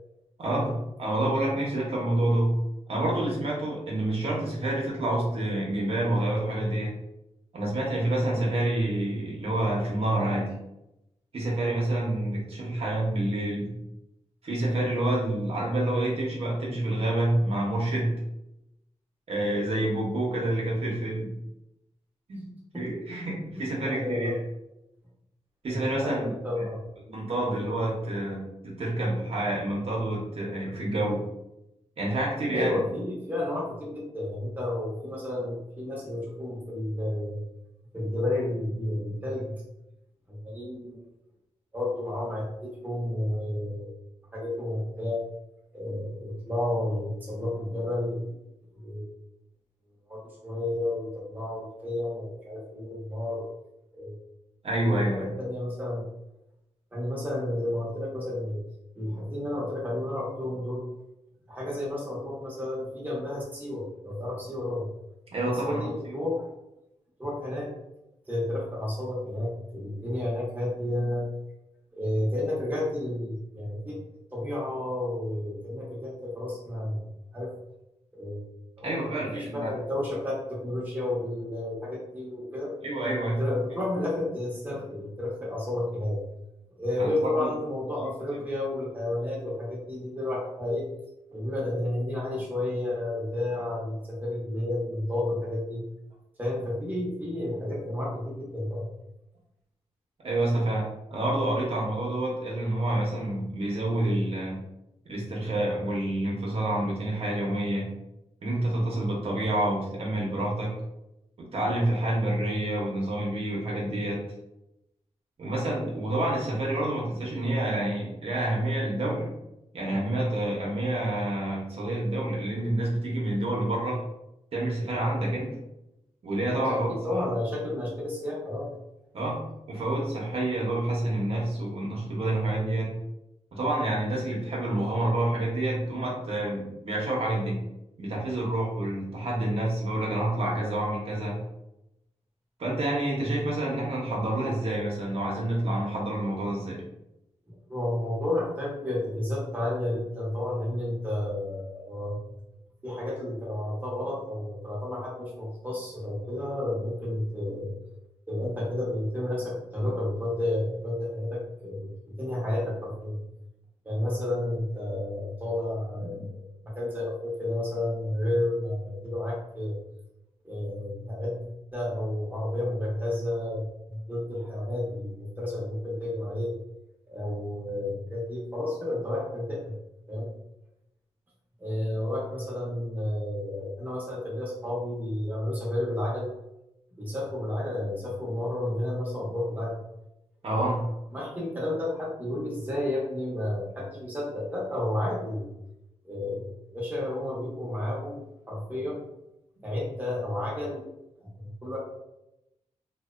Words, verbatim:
اه انا والله بقول لك نفسي يطلع الموضوع ده. انا برضو اللي سمعته ان مش شرط سفاري تطلع وسط جبال وغابات وحاجات دي. انا سمعت ان في مثلا سفاري اللي هو في النهر عادي، في سفاري مثلا اكتشاف الحيوانات بالليل، في سفاري اللي هو عارف بقى اللي هو ايه، تمشي بقى تمشي في الغابة مع مرشد، آه زي بوبو كده اللي كان في الفيلم. في في سفاري كتير يعني. في سفاري فاهم مثلا انت. منطاد اللي هو ت- تركب ح- منطاد وت... في الجو، يعني في حاجات كتير ايوه، يعني. في في انواع كتير جدا يعني. انت لو في مثلا في ناس اللي بشوفهم في ال- في الجبال ال- التلج، عمالين برضه معاهم عدتهم وحاجتهم وبتاع، آه، يطلعوا يتسلقوا الجبل، يقعدوا شوية ويطلعوا الخيم ومش عارف ايه والنار. آه، ايوه في ايوه حاجات ايوه. تانية مثلا، يعني مثلا زي ما قلت لك مثلا، الحاجتين اللي انا قلت لك عليهم اللي انا رحتهم دول، حاجة زي مرسى مطروح مثلا، في جنبها سيوة، لو تعرف سيوة طبعا. ايوه سيوة دي طبعا. بتروح تروح هناك، ت- ترفع أعصابك هناك، الدنيا هناك هادية. إيه، كأنك رجعت ال... يعني في الطبيعة، وكأنك رجعت خلاص. احنا عارف، إيه، ايوه فعلا مفيش بقى يعني. الدوشة بتاعت التكنولوجيا وال- والحاجات دي وكده. ايوه ايوه ايوه. تر- بتروح من الآخر تسترخي، ترخي أعصابك هناك. إيه، انا غير طبعا برضو موضوع أفريقيا والحيوانات والحاجات دي، دي اللي الواحد بقى إيه، بيبقى الأدرينالين عالي شوية بتاع السفاري اللي هي المنطاد والحاجات دي. فاهم؟ ففي في حاجات أنواع كتير جدا طبعا. ايوه اصلا فعلا. انا برضو قريت على الموضوع دوت، قال ان هو مثلا بيزود ال... الاسترخاء والانفصال عن روتين الحياه اليوميه، ان انت تتصل بالطبيعه وتتامل براحتك، وتتعلم في الحياه البريه والنظام البيئي والحاجات ديت. ومثلا وطبعا السفاري برضو ما تنساش ان هي يعني لها اهميه للدوله، يعني اهميه اهميه اقتصاديه للدوله، لان الناس بتيجي من الدول اللي بره تعمل سفاري عندك انت، وليها طبعا فوائد أكيد طبعا، صحيه. شكل من أشكال السياحة أه. اه وفوائد صحيه اللي هو بيحسن النفس والنشاط البدني والحاجات ديت. وطبعا يعني الناس اللي بتحب المغامره بقى والحاجات ديت هم بيعشقوا الحاجات دي، بتحفيز الروح والتحدي النفسي، بيقول لك انا هطلع كذا واعمل كذا. فانت يعني انت شايف مثلا ان احنا نحضر لها ازاي؟ مثلا لو عايزين نطلع نحضر الموضوع ده ازاي؟ هو الموضوع محتاج تجهيزات عالية جدا طبعا، لأن أنت آه، في حاجات اللي أنت لو عملتها غلط أو طلعتها مع حد مش مختص أو كده، ممكن ت- تبقى أنت كده بترمي نفسك في التهلكة، بتودي بتودي حياتك، بت- بتنهي حياتك حرفيا. يعني مثلا أنت طالع آه، مكان زي أفريقيا ده مثلا، من غير ما ما يجيب معاك آه، عدة أو عربية مجهزة ضد الحيوانات المفترسة اللي ممكن تهجم عليك، او الحاجات دي، خلاص كده انت رايح تنتحر. فاهم؟ آه، رايح مثلا، آه، انا مثلا كان ليا اصحابي بيعملوا سفاري بالعجل، بيسافروا بالعجله، يعني يسافروا مره من هنا لمرسى مطروح بالعجل. اه ما احكي الكلام ده لحد يقول لي ازاي يا ابني، ما حدش بيصدق. لا هو عادي. آه، يا باشا هما بيبقوا معاهم حرفيا عده او عجل، كل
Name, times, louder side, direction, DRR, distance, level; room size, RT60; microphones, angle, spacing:
voice 1, 0.4-0.7 1.0-2.5 2.9-6.9 7.5-10.5 11.3-13.8 14.4-18.2 19.3-21.3 22.3-22.5 22.7-24.4 25.6-26.3 27.1-31.2 32.0-32.8 54.6-55.3 65.3-66.1 78.8-79.7 82.8-83.4 87.0-87.5 88.0-88.1 100.2-104.6 105.1-107.9 108.4-110.7 111.4-114.2 115.4-119.3 119.7-124.0 124.5-125.5 126.2-126.9 129.1-132.9 133.5-137.6 138.0-141.4 142.6-146.8 190.4-190.9, right 1 dB, 55° right, -4 dB, 0.7 m, -28 dB
voice 2, 23.6-24.4 25.7-26.8 32.5-37.4 37.9-39.5 40.3-41.0 41.7-43.9 44.3-45.2 45.7-48.3 48.7-49.1 50.1-53.5 53.9-54.2 54.8-56.0 56.9-58.6 58.9-60.8 61.5-64.9 65.6-66.5 67.2-67.7 68.3-71.3 71.9-74.0 74.3-77.5 78.1-78.5 78.8-82.8 83.4-86.2 86.8-90.9 91.3-95.8 96.4-98.9 126.6-128.7 147.7-152.2 152.8-157.8 158.3-163.2 163.8-166.5 166.7-169.8 170.4-171.4 171.7-176.5 177.1-179.7 180.1-180.3 181.6-186.3 186.9-189.8 190.5-190.7 191.1-195.5 196.0-199.0 199.6-200.9 201.2-201.8, left 1 dB, 15° right, -5 dB, 0.8 m, -31 dB
2.6 x 2.1 x 2.3 m, 0.89 s
wide cardioid pair, 115°, 12 cm